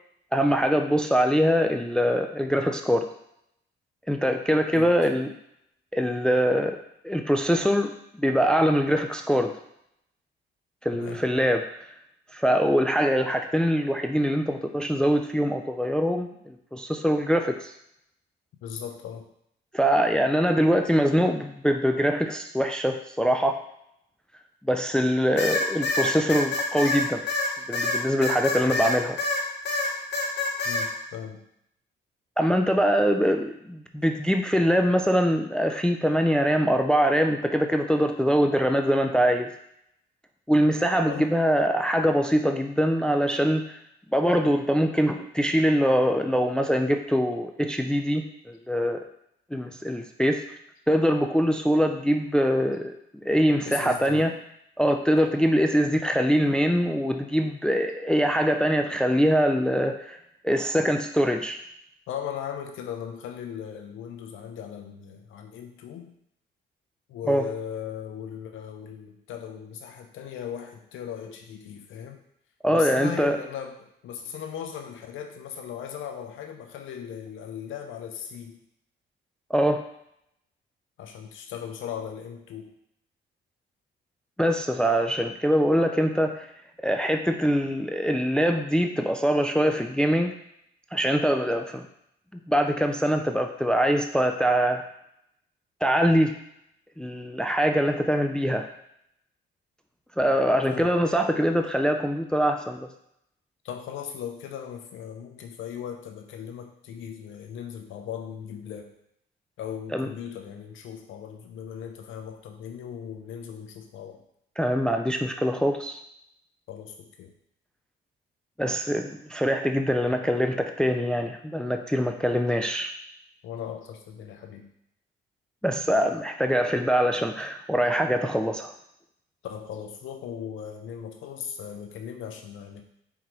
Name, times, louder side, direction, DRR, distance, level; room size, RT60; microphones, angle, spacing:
voice 1, 0.3-3.1 4.1-5.3 5.9-6.8 7.0-9.5 10.8-11.9 12.3-17.7 19.7-23.6 24.7-27.2 27.7-29.2 32.4-39.5 40.5-43.8 44.1-49.0 49.5-50.4 50.9-52.9 53.2-54.3 54.8-60.2 60.4-61.6 67.3-67.4 72.6-73.4 79.5-79.8 84.4-86.5 86.8-90.4 90.9-91.9 92.3-94.8 95.8-96.3 97.0-98.6 100.2-102.9 109.9-110.1 114.6-116.0 118.6-122.9 125.6-128.7, equal, 5° left, 6 dB, 0.3 m, -23 dB
voice 2, 10.9-11.2 18.6-19.3 30.6-31.4 41.1-41.3 53.7-54.3 62.1-66.1 67.1-72.2 72.7-78.6 81.0-82.7 100.7-100.9 103.6-108.9 109.6-114.2 116.7-117.3 123.4-124.7 129.4-132.8, left 8 dB, 80° left, 5 dB, 0.7 m, -38 dB
sound 1, 25.4-29.4 29.7-30.9, left 2 dB, 60° left, 1.0 m, -26 dB
4.5 x 3.7 x 3.0 m, 0.75 s
cardioid pair, 90°, 20 cm